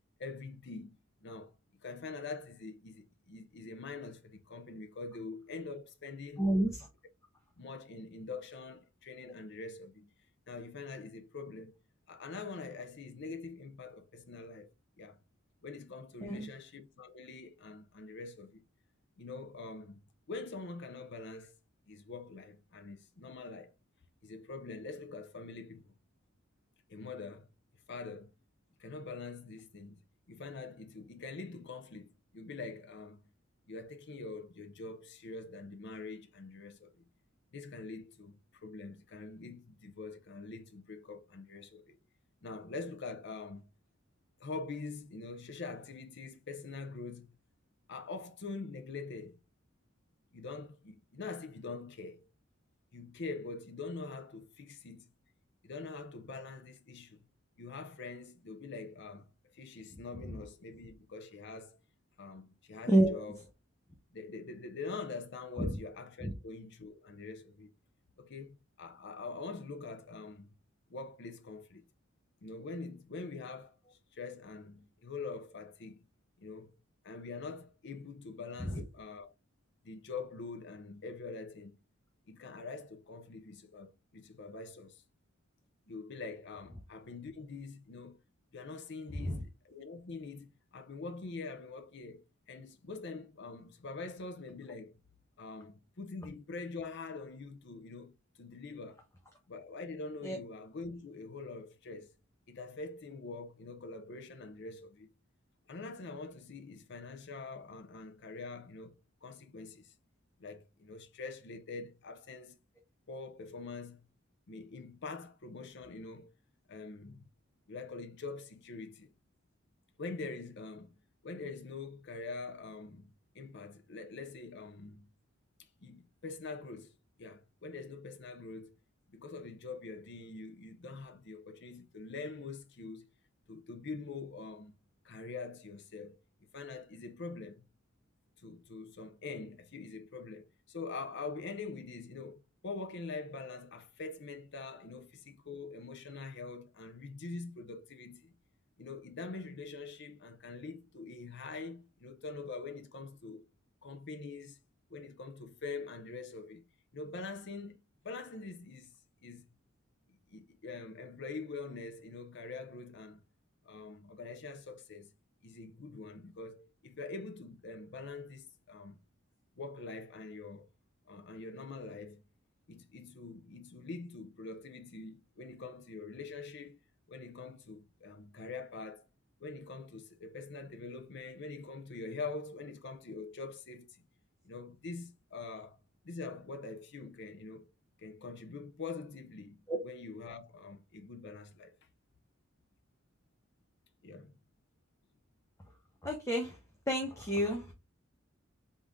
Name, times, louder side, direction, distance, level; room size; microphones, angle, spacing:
voice 1, 0.2-1.5 1.8-6.5 7.6-10.1 10.5-11.7 12.1-14.7 15.0-15.2 15.6-18.6 19.2-21.6 21.9-23.7 24.2-25.9 26.9-27.5 27.9-28.3 28.8-30.0 30.3-33.2 33.7-37.0 37.5-42.0 42.4-43.6 44.4-47.3 47.9-49.4 50.3-52.3 52.9-55.1 55.6-57.2 57.6-61.8 62.2-63.4 64.1-67.7 68.2-70.5 70.9-71.8 72.4-73.8 74.1-76.0 76.4-76.7 77.0-79.3 79.8-81.8 82.3-85.0 85.9-88.2 88.5-95.0 95.4-99.0 99.5-102.1 102.5-105.1 105.7-108.9 109.2-109.9 110.4-112.6 113.1-114.1 114.5-116.3 116.7-117.3 117.7-119.1 120.0-121.0 121.2-125.1 125.6-126.9 127.2-128.7 129.1-133.1 133.5-134.7 135.0-136.2 136.5-137.6 138.4-148.3 148.8-153.5 153.8-154.6 154.9-156.6 156.9-157.8 158.0-159.0 159.2-159.5 160.3-163.2 163.6-165.1 165.4-169.0 169.6-170.7 171.1-172.2 172.7-176.8 177.1-179.0 179.4-184.0 184.4-185.8 186.0-187.7 188.0-191.8 194.0-194.4, left 4 dB, 60° left, 0.6 m, -44 dB
voice 2, 6.4-6.9 9.3-9.4 16.2-16.5 62.9-63.2 65.6-65.8 66.2-66.3 78.6-78.8 89.1-89.4 100.2-100.4 189.7-189.8 196.0-196.6 196.9-197.7, right 1 dB, 15° left, 0.9 m, -30 dB
4.0 x 3.6 x 3.5 m
head